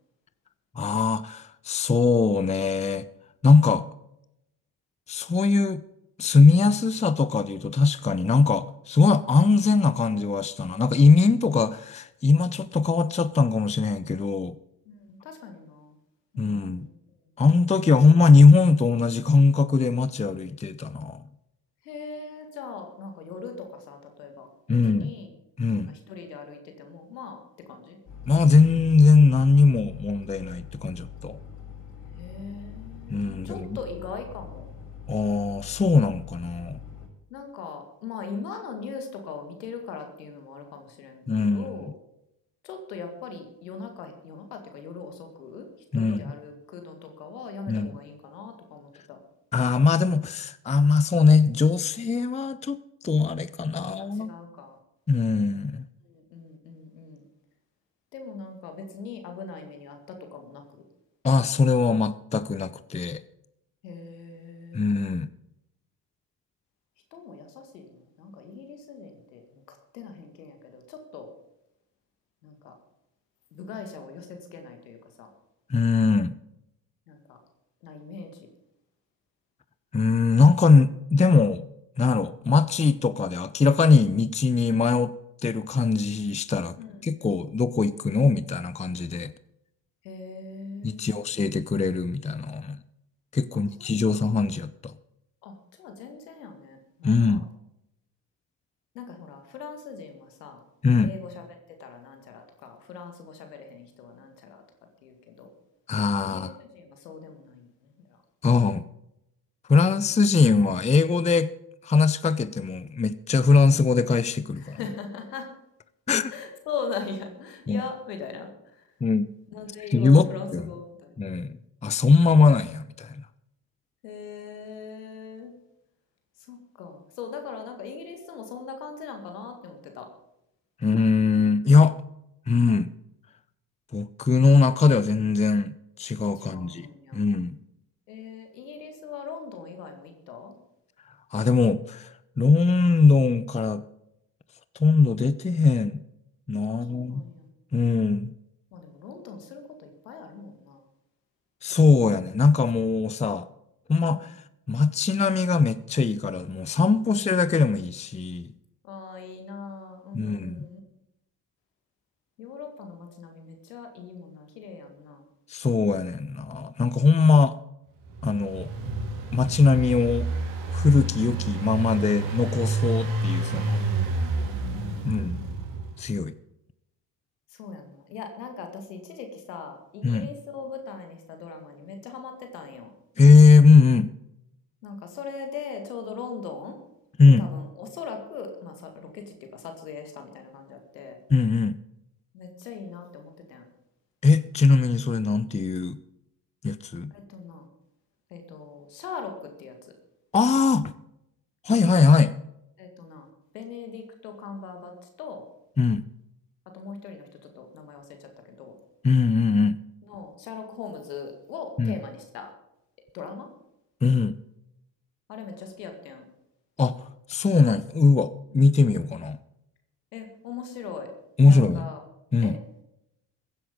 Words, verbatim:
ああ、そうね。なんか、そういう住みやすさとかで言うと確かになんかすごい安全な感じはしたな。なんか移民とか今ちょっと変わっちゃったんかもしれへんけど、うん、確かにな。うん。あの時はほんま日本と同じ感覚で街歩いてたな。へえ、じゃあなんか夜とかさ、例えばうん。別にそんなうん。一人で歩いててもまあって感じ？へまあ全然何にも問題ないって感じだった。え、うん、でも、ちょっと意外かも。ああ、そうなんかな。なんかまあ今のニュースとかを見てるからっていうのもあるかもしれんうけん。ど、ちょっとやっぱり夜中夜中っていうか夜遅く一人でうん。歩くのとかはやめた方うん。がいいんかなとか思ってた。ああ、まあでも、ああ、まあそうね。女性はちょっとあれかな。違うか。うん。うんうんうんうん。でもなんか別に危ない目にあったとかもなく。ああ、それは全くなくて。へうえ。ん。人も優しいね。なんかイギリス人って勝手な偏見やけど、ちょっとなんか部外者を寄せ付けないというかさ、うん。なんかなイメージ。うん、なんか、でも、なんやろ、街とかで明らかに道に迷ってる感じしたら、うん。結構どこ行くのみたいな感じで、へ道え。教えてくれるみたいな。結構あ、日常茶飯事やった。あ、じゃあ全然やね。なんか、うん。なんかほら、フランス人はさ、うん。英語喋ってたらなんちゃらとか、フランス語喋れへん人はなんちゃらとかって言うけど、イギリあス人はそうでもないよね。じゃあ、あ、うん。フランス人は英語で話しかけてもめっちゃフランス語で返してくるからね。そうなんや。いうん。や、みたいな。うん。なんで今フランス言わって。語みたいな。うん。あ、そんままなんや、みたいな。へえ、そっか。そう、だからなんかイギリスもそんな感じなんかなって思ってた。うーん。いや、うん。僕の中では全然違う違感じ。うんや。うん。えー、イギリスはロンドン以外も行った？あ、でも、ロンドンからほとんど出てへんなあ。そうなんや。うん。まあでもロンドンすることいっぱいあるもんな。そうやね。なんかもうさ、ほんま、街並みがめっちゃいいから、もう散歩してるだけでもいいし、ああ、いいなあ。うんううん。ん。ヨーロッパの街並みめっちゃいいもんな。綺麗やんな。そうやねんな。なんかほんま、あの、街並みを古き良きままで残そうっていう、その、うん、強い。そうやんな。いや、なんか私一時期さ、イギリうん。スを舞台にしたドラマにめっちゃハマってたんよ。ええうんうん。なんかそれでちょうどロンドンで多うん。分おそらく、まあ、さロケ地っていうか撮影したみたいな感じあって、うんうん。めっちゃいいなって思ってたん。え、ちなみにそれなんていうやつ？えっとな、えっと、シャーロックってやつ。ああー、はいはいはい。えっとな、ベネディクト・カンバーバッチと、うん。あともう一人の人ちょっと名前忘れちゃったけど、うんうんのシャーロック・ホームズをテーうん。マにしたドラマ。うん。うん。あれめっちゃ好きやってん。あ、そうなんや。うわ、見てみようかな。え、面白い。面白い。なんか、え、うん。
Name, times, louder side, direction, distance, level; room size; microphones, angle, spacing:
voice 1, 0.8-3.1 3.4-3.8 5.1-5.8 6.2-14.6 16.4-16.9 17.4-21.2 24.7-25.1 25.6-25.9 28.3-31.4 33.1-33.8 35.1-36.8 41.3-41.7 45.9-46.3 47.7-47.9 49.5-52.8 53.0-54.3 55.1-55.9 61.2-63.2 64.7-65.3 75.7-76.3 79.9-81.6 82.0-85.1 85.4-86.8 87.0-89.3 90.8-92.8 93.3-94.9 97.0-97.5 100.8-101.1 105.9-106.5 108.4-108.8 109.7-111.5 111.8-114.8 116.1-116.3 117.7-117.8 119.0-119.3 119.9-120.6 121.2-123.2 130.8-131.9 132.5-132.9 133.9-135.7 136.0-136.9 137.1-137.6 141.3-143.8 144.8-146.0 146.5-147.2 147.7-148.3 151.6-153.5 153.9-154.3 154.7-158.5 160.1-160.7 165.5-167.6 168.2-168.7 169.3-170.3 170.7-173.8 175.0-175.4 176.0-176.3 180.0-180.3 183.2-184.1 187.2-187.5 191.3-191.8 194.2-196.0 196.6-197.1 200.3-200.9 201.6-202.3 205.8-206.0 209.0-209.8 211.8-212.0 214.0-214.4 216.8-219.4 221.4-221.9 222.3-222.6, left 4 dB, 15° left, 0.6 m, -21 dB
voice 2, 14.9-16.0 16.3-16.9 17.9-18.2 21.8-25.3 25.7-27.4 27.6-28.0 32.2-34.7 37.3-41.9 42.6-45.7 45.9-49.2 53.8-54.8 56.0-57.2 58.1-60.8 63.8-64.9 67.1-71.3 72.4-72.7 73.5-75.3 77.1-77.4 77.8-78.5 86.8-87.5 90.0-91.1 93.5-94.4 95.4-97.4 98.9-100.6 101.0-104.6 105.0-105.5 106.2-107.7 108.1-108.2 114.6-115.5 116.3-118.8 119.5-121.2 124.0-125.5 126.4-130.1 136.4-137.3 138.1-140.5 146.7-147.5 148.7-150.8 154.1-154.3 157.0-157.3 158.8-160.8 162.4-165.2 173.4-175.6 177.5-182.9 184.8-186.8 187.3-191.2 192.3-193.7 197.1-197.7 198.3-199.8 202.8-205.5 206.7-208.8 210.1-212.5 213.1-213.5 215.3-216.2 218.5-218.7 220.1-221.1 221.5-222.0 222.4-222.5, left 5 dB, 90° left, 2.1 m, -40 dB
sound 1, 28.1-37.1, left 7 dB, 60° left, 4.3 m, -43 dB
Engine, 168.0-176.1, right 2 dB, 75° right, 2.6 m, -29 dB
15.5 x 10.0 x 5.2 m
hypercardioid pair, 55°, 48 cm